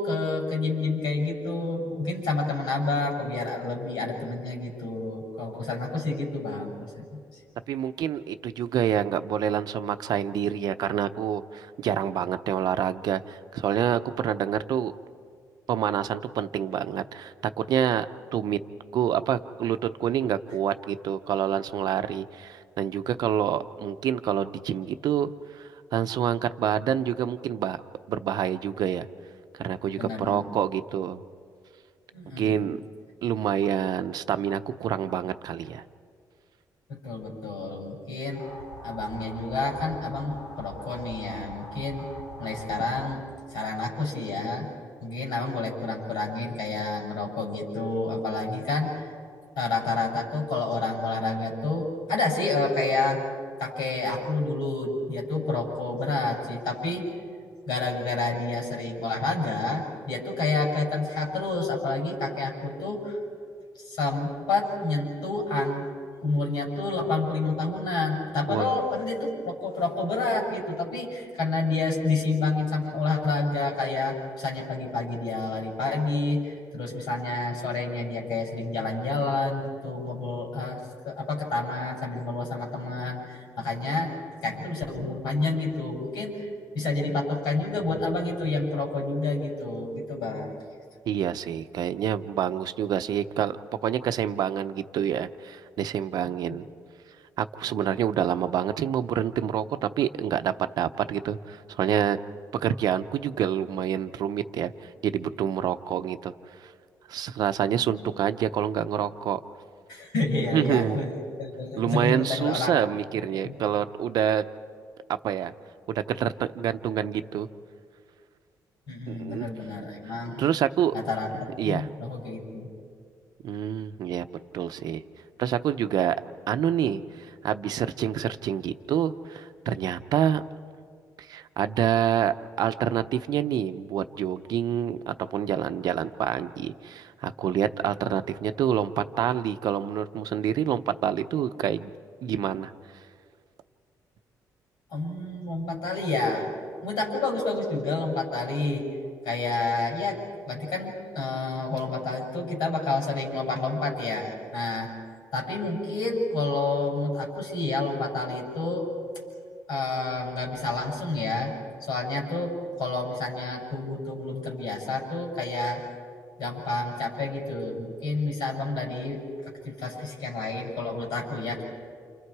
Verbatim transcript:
Ke kejadian kayak gitu, mungkin sama temen Abang, biar lebih ada temennya gitu. Kalau saran aku sih gitu, Bang, saran aku sih. Tapi mungkin itu juga ya nggak boleh langsung maksain diri ya karena aku jarang banget ya olahraga. Soalnya aku pernah dengar tuh pemanasan tuh penting banget. Takutnya tumitku apa lututku ini nggak kuat gitu kalau langsung lari. Dan juga kalau mungkin kalau di gym gitu langsung angkat badan juga mungkin bah- berbahaya juga ya. Karena aku juga Benar benar. perokok gitu. Mungkin Mhm. lumayan stamina aku kurang banget kali ya. Betul betul. Mungkin Abangnya juga kan Abang perokok nih ya. Mungkin mulai sekarang saran aku sih ya, mungkin Abang boleh kurang-kurangin kayak ngerokok gitu. Apalagi kan eh, rata-rata tuh kalau orang olahraga tuh ada sih eh, kayak kakek aku dulu dia tuh perokok berat sih, tapi gara-gara dia sering olahraga dia tuh kayak kelihatan sehat terus. Apalagi kakek aku tuh sempat nyentuh an umurnya tuh delapan puluh lima tahunan. Tapi Wah, padahal kan dia tuh rokok-rokok berat gitu, tapi karena dia disimbangin sama olahraga kayak misalnya pagi-pagi dia lari pagi, terus misalnya sorenya dia kayak sering jalan-jalan gitu, ngobrol eh, ke- apa ke taman sambil ngobrol sama teman. Makanya kayak itu bisa umur panjang gitu. Mungkin bisa jadi patokan juga buat abang itu yang perokok juga gitu. Gitu, Bang. iya sih, kayaknya bagus juga sih. Kal pokoknya keseimbangan gitu ya, diseimbangin. Aku sebenarnya udah lama banget sih mau berhenti merokok tapi nggak dapat-dapat gitu. Soalnya pekerjaanku juga lumayan rumit ya, jadi butuh merokok gitu. Rasanya suntuk aja kalau nggak ngerokok. Iya, iya. Lumayan Sebutan orang. susah mikirnya kalau udah apa ya, udah ketergantungan gitu. Mm-mm, benar-benar emang Terus aku, rata-rata tuh iya, rokok kayak gitu. hmm, ya betul sih. Terus aku juga, anu nih, habis searching-searching gitu, ternyata ada alternatifnya nih buat jogging ataupun jalan-jalan pagi. Aku lihat alternatifnya tuh lompat tali. Kalau menurutmu sendiri lompat tali tuh kayak gimana? Om, lompat tali ya. Menurut aku bagus-bagus juga lompat tali. Kayak ya berarti kan eh, kalau lompat tali itu kita bakal sering lompat-lompat ya. Nah, tapi mungkin kalau menurut aku sih ya lompat tali itu eh, nggak bisa langsung ya. Soalnya tuh kalau misalnya tubuh tuh belum terbiasa tuh kayak gampang capek gitu. Mungkin bisa abang dari aktivitas fisik yang lain kalau menurut aku ya.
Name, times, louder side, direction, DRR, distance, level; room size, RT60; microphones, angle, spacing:
voice 1, 0.0-7.0 7.3-7.4 30.0-30.5 32.1-32.7 36.9-38.4 38.8-42.1 42.4-43.2 43.5-44.7 45.0-49.2 49.6-53.3 53.6-57.1 57.7-63.2 63.8-65.8 66.2-84.2 84.4-86.5 86.7-90.6 96.5-96.6 107.7-108.0 109.9-112.8 113.4-113.6 118.9-120.4 120.9-122.7 144.9-146.5 146.8-148.8 149.2-154.9 155.3-158.9 159.7-161.5 161.8-165.8 166.4-169.2 169.6-171.6, left 3 dB, 85° left, 0 dB, 6.8 m, -29 dB
voice 2, 7.7-14.9 15.7-18.1 18.3-18.6 18.9-27.8 28.1-29.1 29.6-31.2 32.4-32.8 33.2-35.8 68.5-68.7 91.1-93.6 93.8-96.6 97.4-102.2 102.5-106.3 106.6-106.7 107.1-109.4 110.5-111.0 111.8-114.4 115.2-115.5 115.9-117.5 119.1-119.5 120.4-121.0 121.6-121.9 123.4-124.3 124.5-125.0 125.4-126.2 126.5-130.4 131.3-141.9 142.2-142.7, right 9 dB, 70° right, 11 dB, 0.8 m, -27 dB
sound 1, 38.3-43.4, left 1 dB, 45° left, 7.1 m, -42 dB
29.0 x 29.0 x 4.8 m, 2.2 s
cardioid pair, 160°, 7 cm